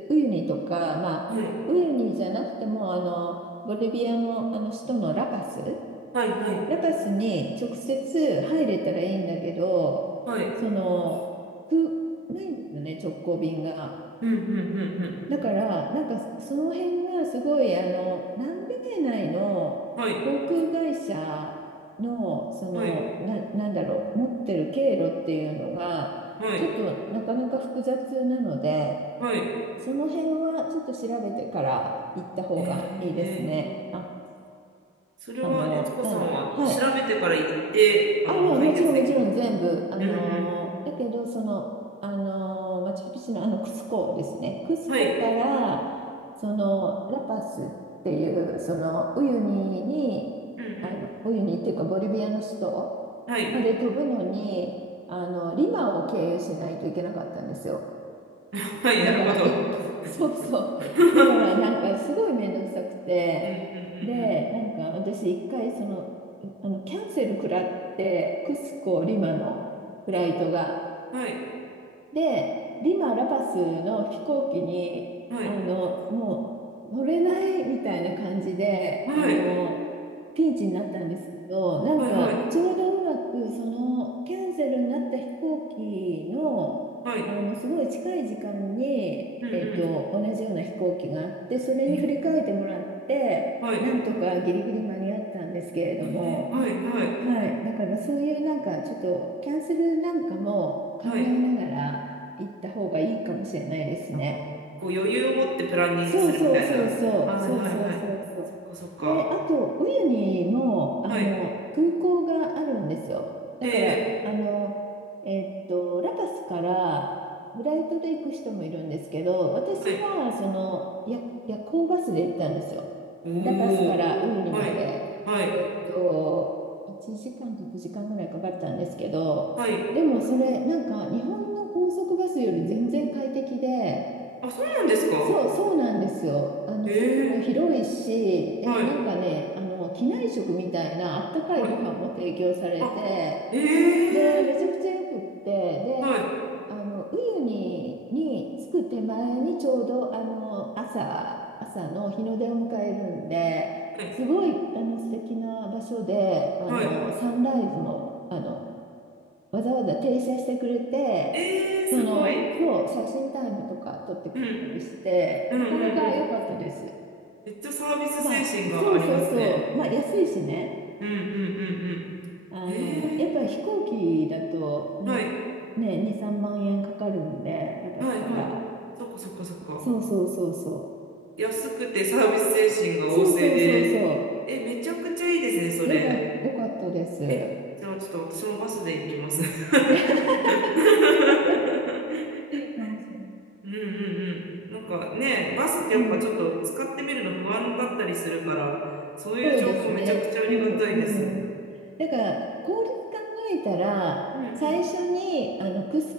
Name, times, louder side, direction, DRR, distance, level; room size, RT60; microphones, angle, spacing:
voice 1, 0.1-1.2 1.7-3.4 3.6-5.8 6.7-10.0 10.6-11.2 11.7-12.0 12.3-13.9 15.3-19.8 20.2-21.5 22.0-26.1 26.6-29.0 29.9-34.1 35.4-36.3 36.5-36.8 38.3-41.7 42.0-45.8 46.4-47.7 48.0-50.3 50.8-52.9 53.5-54.7 55.1-57.8 59.0-59.6 60.1-63.5 64.0-66.1 66.4-67.7 68.0-69.6 70.1-70.7 72.1-72.5 72.8-75.0 75.4-76.5 76.8-79.8 80.4-86.7 87.2-89.2 89.5-93.5 93.8-96.5 97.2-102.0 102.4-104.4 106.1-108.5 109.0-113.3 113.6-114.0 114.2-114.8 115.2-117.1 117.5-121.2 121.5-122.8 123.4-125.0 125.5-126.5 126.9-129.5 129.9-134.0 135.3-143.4 144.1-146.1 146.7-148.5 148.7-153.7 154.2-158.6 159.5-161.3 161.9-166.9 168.2-168.4 168.8-170.7 172.5-175.2 175.8-178.6 179.8-180.9 183.1-184.2 185.9-187.5 189.9-190.9 191.5-191.6 192.5-193.4 195.9-196.2 199.4-201.5 202.0-204.2 204.6-206.1, right 2 dB, 35° right, 2 dB, 0.4 m, -27 dB
voice 2, 6.1-6.6 10.3-10.5 14.2-15.1 20.0-20.2 22.7-23.0 26.4-26.6 29.2-29.5 32.6-33.4 35.3-38.7 40.0-40.4 44.9-45.1 50.6-51.0 53.3-53.5 58.5-59.5 60.0-60.1 60.8-61.5 63.4-63.6 63.9-64.3 70.1-70.2 71.1-71.4 75.3-75.5 79.1-79.4 82.0-82.4 87.0-87.3 89.4-89.8 91.9-92.0 93.6-93.8 96.0-97.1 101.1-101.3 104.1-104.5 104.8-106.8 107.3-108.0 108.8-109.2 111.1-111.3 113.6-114.0 119.8-120.0 123.2-124.0 124.5-124.8 125.3-125.5 129.6-129.8 134.4-135.3 136.9-137.4 138.7-138.9 141.6-141.7 142.8-142.9 143.5-144.4 146.0-146.2 154.0-154.1 156.7-156.9 161.3-162.4 164.3-164.6 165.5-166.1 167.6-169.5 171.0-172.0 172.7-173.2 175.1-175.3 178.0-178.5 179.0-179.8 181.4-183.9 184.5-186.2 187.3-187.4 187.8-192.9 193.6-198.8 199.2-201.3 204.3-204.8, right 2 dB, 75° right, 2 dB, 1.1 m, -25 dB
15.5 x 7.7 x 2.5 m, 2.4 s
head